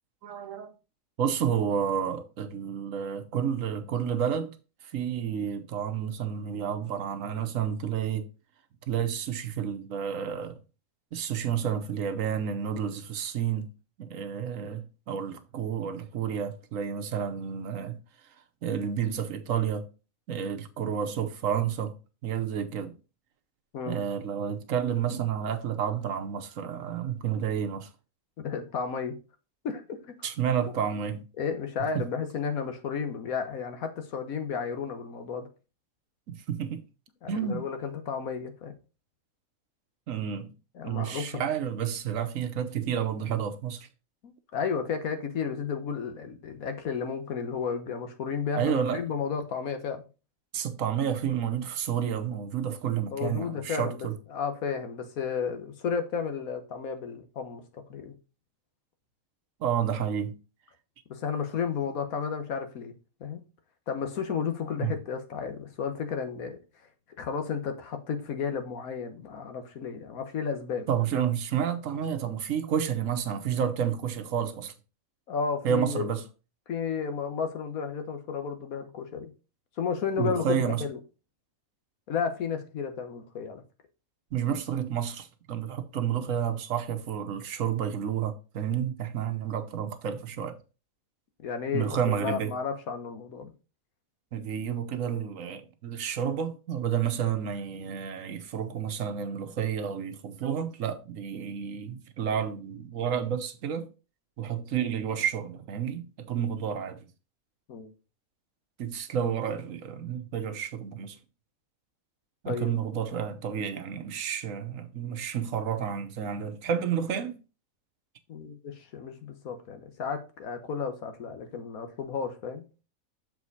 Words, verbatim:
بص، هو ال- كل كل بلد في طعام مثلا بيعبر عن، يعني مثلا تلاقي تلاقي السوشي في ال- السوشي مثلا في اليابان، النودلز في الصين، آه، أو الكو- أو كوريا. تلاقي مثلا آه، البيتزا في إيطاليا، آه، الكرواسون في فرنسا، حاجات زي كده. مم. آه، لو نتكلم مثلا عن أكلة تعبر عن مصر، آه، ممكن نلاقي إيه مثلا؟ الطعمية. اشمعنى الطعمية؟ ايه مش عارف، بحس ان احنا مشهورين ب- يع- يعني حتى السعوديين بيعايرونا بالموضوع ده. عارف اللي بيقول لك انت طعمية، فاهم؟ مم. يعني مش معروفة. عارف، بس لا، في أكلات كتيرة برضه حلوة في مصر. ايوه في اكلات كتير، بس انت بتقول ال- ال- الاكل اللي ممكن اللي هو يبقى مشهورين بيه، احنا أيوة، مشهورين لا، بموضوع الطعمية فعلا. بس الطعمية في موجودة في سوريا وموجودة في كل مكان، يعني موجودة مش فعلا، شرط. بس اه فاهم، بس آه، سوريا بتعمل طعمية بالحمص تقريبا. اه، ده حقيقي. بس احنا مشهورين بموضوع الطعمية ده، مش عارف ليه، فاهم؟ طب ما السوشي موجود في كل مم. حتة يا اسطى عادي، بس هو الفكرة ان خلاص انت اتحطيت في جانب معين، ما اعرفش ليه، يعني ما اعرفش ايه الاسباب. طب مش مش معنى الطعمية، طب ما في كشري مثلا، مفيش دولة بتعمل كشري خالص أصلا. اه هي في مصر بس. في م- مصر من ضمن الحاجات المشهورة برضه بيها الكشري، بس هم مشهورين انه بيعملوا ملوخية كشري مثلا، حلو. لا في ناس كتيرة بتعمل ملوخية على فكرة. مش بنفس طريقة مصر، لما بيحطوا الملوخية بصاحية في الشوربة يغلوها، فاهمني؟ احنا هنعملها بطريقة مختلفة شوية. يعني ايه ملوخية طب؟ ما ما مغربية. اعرفش عنه الموضوع ده. بيجيبوا كده ال- الشوربة، بدل مثلا ما ي- يفركوا مثلا الملوخية أو يخبوها، لأ، بيقلعوا الورق بس كده، ويحطوا اللي جوا الشوربة، فاهمني؟ أكون خضار عادي. مم. بتسلقوا ورق ال- جوا الشوربة مثلا، طيب. أكنه خضار آه، طبيعي، يعني مش مش مخرطة عن زي عندنا. بتحب الملوخية؟ مش مش بالظبط، يعني ساعات اكلها وساعات لا، لكن ما اطلبهاش، فاهم؟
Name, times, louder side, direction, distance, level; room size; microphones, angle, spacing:
voice 1, 0.2-0.7 1.2-4.5 4.9-8.3 8.9-10.6 11.1-13.7 14.0-18.0 18.6-19.9 20.3-22.0 22.2-22.9 23.9-27.9 30.2-31.3 31.8-31.9 36.3-36.8 37.3-37.6 40.1-40.5 40.8-43.9 48.6-49.0 50.5-54.1 59.6-60.4 64.8-64.9 70.9-74.7 75.6-76.2 80.2-80.8 84.3-90.6 91.7-92.5 94.3-103.9 104.4-107.0 108.8-111.2 112.4-117.4, right 8 dB, 70° right, 1.2 m, -30 dB
voice 2, 28.4-29.2 29.6-30.3 30.7-30.8 31.4-35.5 37.2-38.7 40.7-41.4 44.2-50.1 53.1-58.2 61.1-62.9 63.2-63.4 63.9-66.6 67.2-70.9 75.3-76.1 76.7-79.3 79.8-81.0 82.1-83.6 91.4-93.5 107.7-107.9 112.4-112.7 118.3-122.6, left 6 dB, 85° left, 1.5 m, -33 dB
7.1 x 4.7 x 4.1 m
omnidirectional pair, 1.4 m